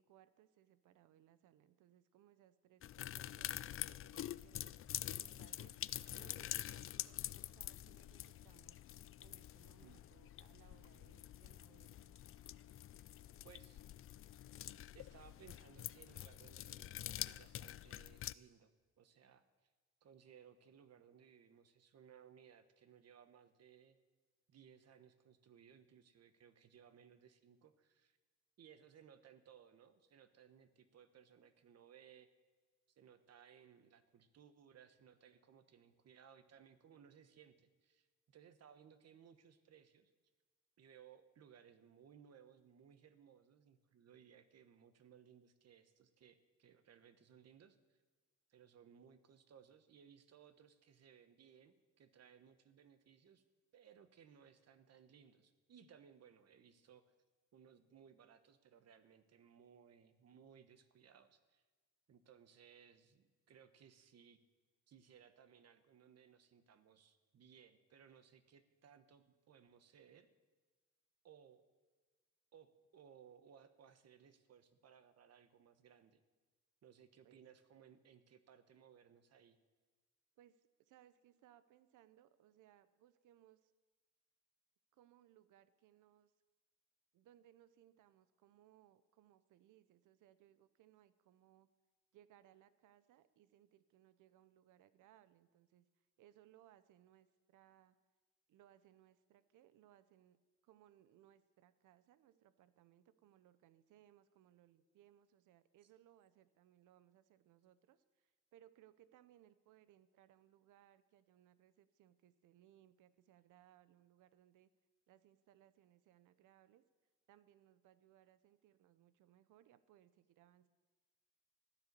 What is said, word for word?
el cuarto esté separado de la sala. Entonces como esas tres pues estaba pensando que el lugar donde vivimos es bastante lindo. O sea, considero que el lugar donde vivimos es una unidad que no lleva más de diez años construido, inclusive creo que lleva menos de cinco. Y eso se nota en todo, ¿no? Se nota en el tipo de persona que uno ve, se nota en la cultura, se nota en cómo tienen cuidado y también cómo uno se siente. Entonces estaba viendo que hay muchos precios y veo lugares muy nuevos, muy hermosos, incluso diría que mucho más lindos que estos, que, que realmente son lindos, pero son muy costosos. Y he visto otros que se ven bien, que traen muchos beneficios, pero que no están tan lindos. Y también, bueno, he visto unos muy baratos, pero realmente muy, muy descuidados. Entonces, creo que sí quisiera también algo en donde nos sintamos bien, pero no sé qué tanto podemos ceder o, o, o, o ha- o hacer el esfuerzo para agarrar algo más grande. No sé qué Pues, opinas, como en, en qué parte movernos ahí. pues, ¿sabes qué estaba pensando? O sea, busquemos como un lugar que nos, donde nos sintamos como, como felices. O sea, yo digo que no hay como llegar a la casa y sentir que uno llega a un lugar agradable. Entonces, eso lo hace nuestra, lo hace nuestra, ¿qué? Lo hacen como nuestra casa, nuestro apartamento, como lo organicemos, como lo limpiemos. O sea, eso lo va a hacer también, lo vamos a hacer nosotros. Pero creo que también el poder entrar a un lugar, que haya una recepción que esté limpia, que sea agradable, un lugar donde las instalaciones sean agradables, también nos va a ayudar a sentirnos mucho mejor y a poder seguir avanzando.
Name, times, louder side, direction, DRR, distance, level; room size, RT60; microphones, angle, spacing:
voice 1, 0.0-8.8 9.2-12.2 77.2-77.4 80.4-83.7 84.9-86.3 87.1-91.7 92.1-95.9 96.2-98.0 98.5-100.4 100.6-114.7 115.1-116.8 117.3-120.7, right 12 dB, 85° right, 14 dB, 0.7 m, -68 dB
sound 1, 2.8-18.3, left 12 dB, 45° left, 0.4 m, -47 dB
voice 2, 13.4-13.8 14.9-19.4 20.0-24.0 24.5-28.2 28.6-32.3 32.9-40.1 40.8-48.0 48.5-53.4 53.7-57.0 57.5-61.6 62.1-64.4 64.9-70.3 71.2-71.6 72.5-76.2 76.8-79.6, right 8 dB, 55° right, 10 dB, 1.2 m, -63 dB
15.0 x 9.9 x 6.8 m, 1.3 s
cardioid pair, 90°, 30 cm